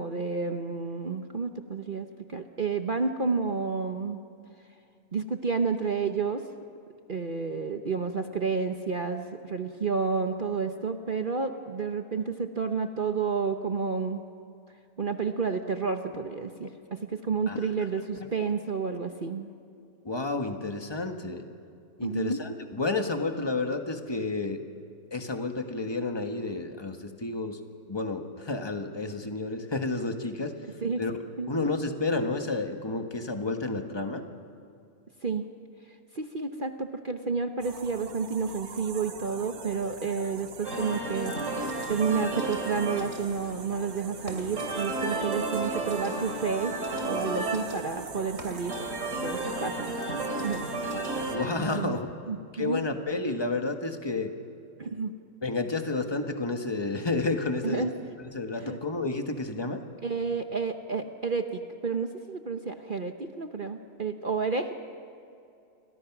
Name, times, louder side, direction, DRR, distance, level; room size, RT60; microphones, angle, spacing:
voice 1, 0.0-4.2 5.1-6.4 7.1-14.3 15.0-19.5 22.0-22.4 30.8-31.0 31.4-31.5 35.2-35.4 36.1-46.7 47.1-48.7 49.1-49.9 50.4-50.8 51.8-52.0 52.3-52.8 54.8-55.1 57.6-57.9 58.6-58.8 60.0-64.7, right 5 dB, 40° right, 6 dB, 1.0 m, -30 dB
voice 2, 20.0-21.4 22.0-24.6 25.1-27.6 27.9-30.5 31.0-31.1 31.5-34.2 51.3-52.1 52.5-54.3 55.4-57.8 58.3-59.8, left 3 dB, 20° left, 5 dB, 1.5 m, -30 dB
sound 1, 37.6-51.4, right 6 dB, 80° right, 1.7 m, -44 dB
sound 2, 40.6-51.5, right 2 dB, 55° right, 3.6 m, -33 dB
28.5 x 24.5 x 6.0 m, 2.6 s
omnidirectional pair, 1.5 m